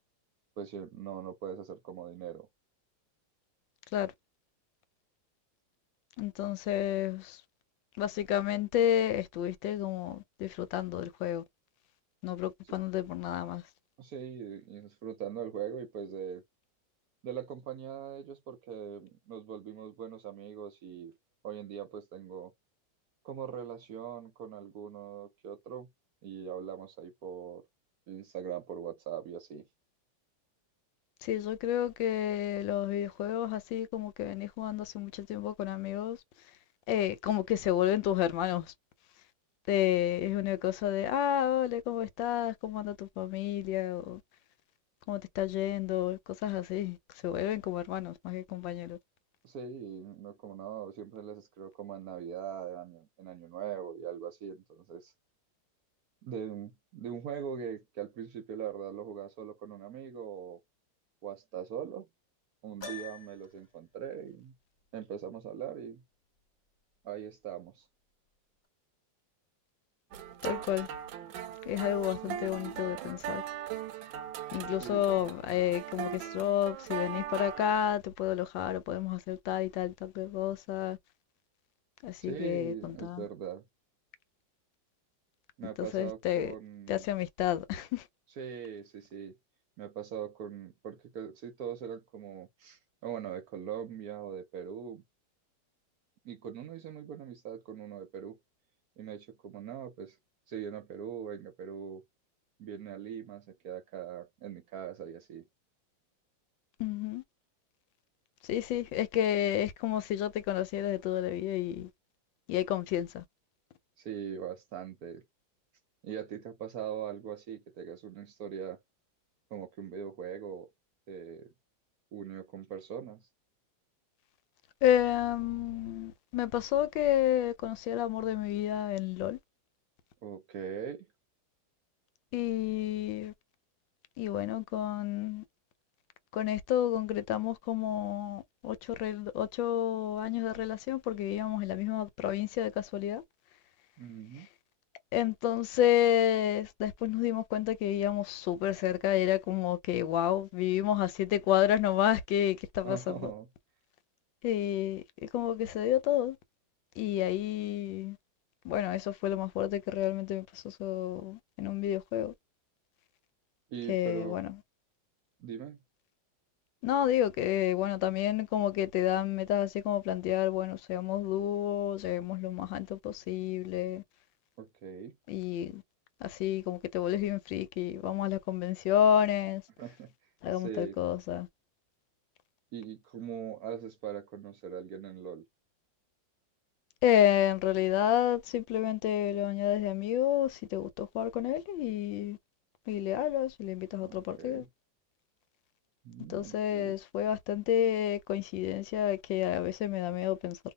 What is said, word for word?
Pues sí, no, no puedes hacer como dinero. Claro. Entonces, básicamente estuviste como disfrutando del juego, no preocupándote por nada más. Sí, y disfrutando del juego y pues de, de la compañía de ellos porque nos volvimos buenos amigos y hoy en día pues tengo como relación con alguno que otro y hablamos ahí por Instagram, por WhatsApp y así. Sí, yo creo que los videojuegos así como que venís jugando hace mucho tiempo con amigos, eh, como que se vuelven tus hermanos. Te- es una cosa de, ah, hola, ¿cómo estás? ¿Cómo anda tu familia? O ¿cómo te está yendo? Cosas así. Se vuelven como hermanos, más que compañeros. Sí, y no como no, siempre les escribo como en Navidad, en Año, en Año Nuevo y algo así, entonces de, un- de un juego que, que al principio la verdad lo jugaba solo con un amigo o, o hasta solo, un día me los encontré y empezamos a hablar y ahí estamos. Tal cual. Es algo bastante bonito de pensar. Sí, Incluso eh, como que si yo, si venís para acá, te puedo alojar o podemos hacer tal y tal, tal de cosas. sí, Así que es contá. verdad. Me ha Entonces pasado te, te con... hace amistad. Sí, sí, sí. Me ha pasado con... Porque casi todos eran como, o bueno, de Colombia o de Perú. Y con uno hice muy buena amistad con uno de Perú. Y me ha dicho como, no, pues si viene a Perú, venga a Perú, viene a Lima, se queda acá en mi casa y así. Ujú. Sí, sí, es que es como si yo te conociera de toda la vida y, y hay confianza. Sí, bastante. ¿Y a ti te ha pasado algo así, que tengas una historia como que un videojuego eh, unió con personas? Em, me pasó que conocí al amor de mi vida en LOL Ok, y, y bueno, con, con esto concretamos como ocho, rel- ocho años de relación porque vivíamos en la misma provincia de casualidad. ujú, Entonces, después nos dimos cuenta que vivíamos súper cerca y era como que, wow, vivimos a siete cuadras nomás, ¿qué, qué está pasando? oh, Y, y como que se dio todo. Y ahí, bueno, eso fue lo más fuerte que realmente me pasó so- en un videojuego. y Que pero bueno, dime, no digo que, bueno, también como que te dan metas así como plantear, bueno, seamos dúo, lleguemos lo más alto posible. ok. Y así como que te vuelves bien friki, vamos a las convenciones, hagamos tal Sí, cosa. ¿y cómo haces para conocer a alguien en LOL? Eh, en realidad simplemente lo añades de amigo si te gustó jugar con él y, y le hablas y le invitas a otro Ok, partido. mm, ok. Entonces fue bastante coincidencia que a veces me da miedo pensar.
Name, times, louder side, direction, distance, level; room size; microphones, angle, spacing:
voice 1, 0.6-2.5 12.6-12.8 14.0-16.4 17.2-21.1 21.4-22.5 23.2-25.9 26.2-27.6 28.1-29.7 49.4-55.1 56.2-60.6 61.2-62.1 62.6-64.5 64.9-66.0 67.0-67.9 74.8-75.0 82.2-83.6 85.6-87.1 88.4-89.4 89.8-95.0 96.2-98.4 99.0-100.2 100.5-102.0 102.6-105.5 114.0-115.2 116.0-118.8 119.5-120.7 121.1-121.5 122.1-123.2 130.2-131.1 144.0-144.5 152.8-153.5 163.7-164.4 165.4-165.8 174.6-175.2 179.8-180.1 180.5-181.0 182.7-185.4 194.0-194.7 196.0-196.9, right 8 dB, 65° right, 1.0 m, -41 dB
voice 2, 6.2-7.4 8.0-11.4 12.2-13.6 31.2-36.2 36.9-38.7 39.7-44.2 45.1-47.0 47.2-49.0 70.4-70.9 71.7-73.4 74.5-81.0 82.0-83.2 85.8-86.5 86.9-88.0 106.8-107.2 108.4-111.9 112.5-113.2 124.8-129.4 132.3-133.3 134.2-135.4 136.3-143.2 145.1-153.3 154.4-156.4 157.0-158.2 158.6-162.3 163.9-164.5 166.8-174.0 175.3-175.8 176.2-179.6 180.4-181.5 187.0-192.4 192.9-194.6 196.3-200.6, left 11 dB, 80° left, 1.3 m, -30 dB
Piano, 62.8-63.7, left 5 dB, 40° left, 1.0 m, -44 dB
sound 1, 70.1-77.7, right 10 dB, 90° right, 1.4 m, -39 dB
2.6 x 2.6 x 3.9 m
omnidirectional pair, 2.1 m